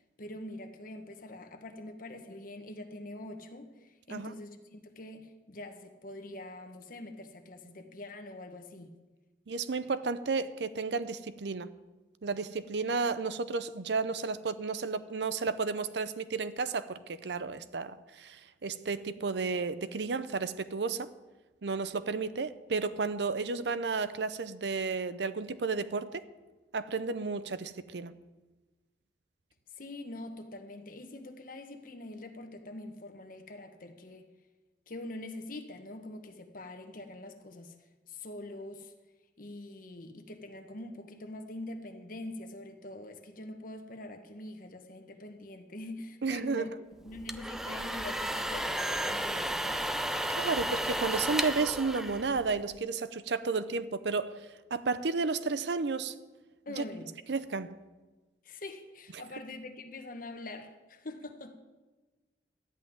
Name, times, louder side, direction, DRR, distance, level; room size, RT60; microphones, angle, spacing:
voice 1, 0.2-8.9 29.7-34.3 34.9-37.7 38.1-38.9 39.4-46.7 47.0-49.9 56.6-57.1 58.4-61.5, left 1 dB, 50° left, 6 dB, 1.2 m, -44 dB
voice 2, 9.5-11.7 12.2-21.1 21.6-26.2 26.7-28.1 46.2-46.7 50.4-54.4 54.7-56.1 56.8-56.9 57.3-57.7, right 4 dB, 75° right, 14 dB, 0.6 m, -32 dB
sound 1, 47.1-52.8, right 1 dB, 5° right, 0.4 m, -33 dB
13.0 x 5.8 x 9.4 m, 1.2 s
head